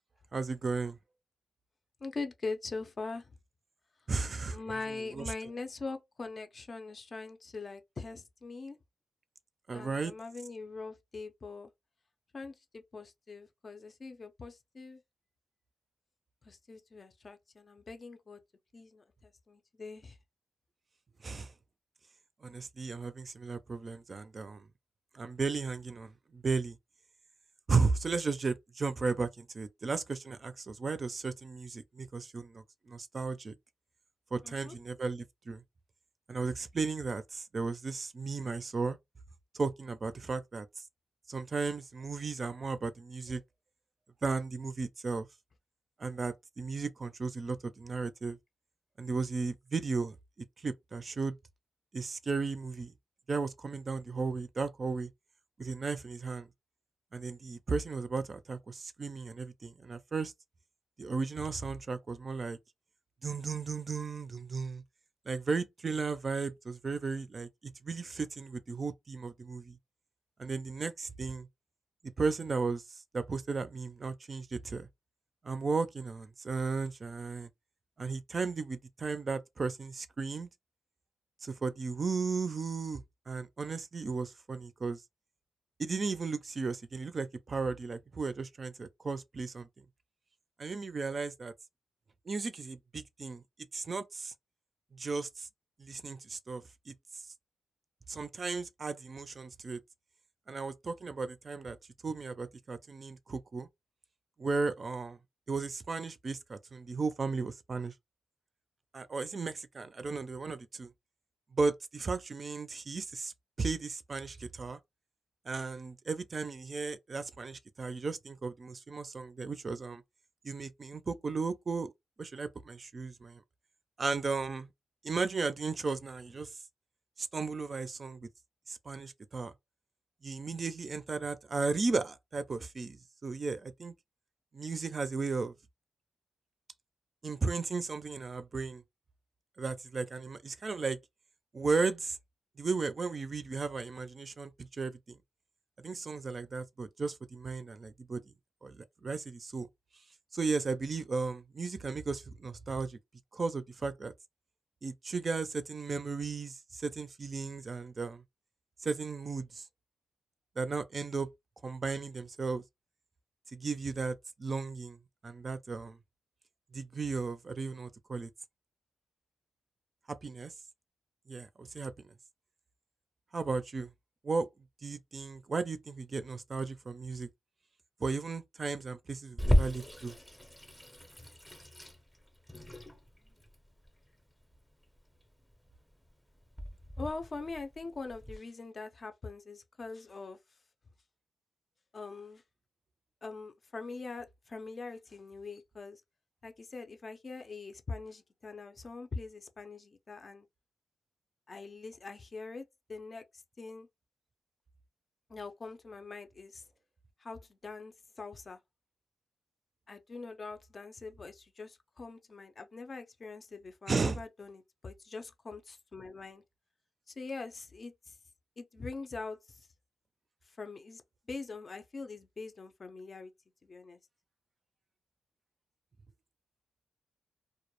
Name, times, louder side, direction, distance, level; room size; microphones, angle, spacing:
voice 1, 0.3-1.0 4.1-4.6 4.9-5.3 9.7-10.1 21.2-21.5 22.4-24.7 25.1-26.8 27.7-33.5 34.3-35.6 36.3-39.0 39.5-40.7 41.3-43.4 44.2-45.3 46.0-48.4 49.0-50.2 50.6-51.4 51.9-52.9 53.3-55.1 55.6-56.5 57.1-60.3 61.0-62.6 63.2-64.8 65.3-69.8 70.4-71.5 72.2-74.9 75.4-77.5 78.0-80.5 81.4-85.0 85.8-89.7 90.6-91.5 92.3-93.4 93.7-94.3 94.9-95.5 95.8-96.9 98.1-99.8 100.5-101.8 102.0-103.7 104.4-105.2 105.5-107.9 108.9-110.9 111.5-113.3 113.6-114.8 115.5-120.0 120.4-121.9 122.2-123.4 124.0-124.7 125.0-126.6 127.2-128.3 128.7-129.5 130.2-133.9 134.5-135.5 137.2-138.8 139.6-141.0 141.5-142.2 142.6-145.2 145.8-148.2 148.6-149.7 150.3-153.0 153.3-154.1 154.8-158.2 158.8-159.6 160.6-161.3 161.6-162.6 163.5-165.0 165.2-166.0 166.7-168.3 170.1-170.5 171.3-171.9 173.3-173.9 174.2-174.5 174.8-177.3 178.0-180.2 213.9-214.2, right 4 dB, 45° right, 0.4 m, -35 dB
voice 2, 2.0-3.3 4.5-8.8 9.7-11.7 12.3-15.0 16.4-18.4 18.7-20.2 34.4-34.8 187.0-190.4 191.9-192.4 193.2-196.0 196.4-200.5 201.5-203.2 203.6-203.9 205.3-206.6 207.2-208.6 209.9-216.4 217.1-218.1 218.6-219.6 220.6-221.0 221.3-223.3 223.6-224.0, left 3 dB, 45° left, 0.5 m, -43 dB
Water tap faucet / Sink (filling or washing), 179.4-188.4, equal, ahead, 0.6 m, -34 dB
2.2 x 2.0 x 2.9 m
cardioid pair, 80°, 0 cm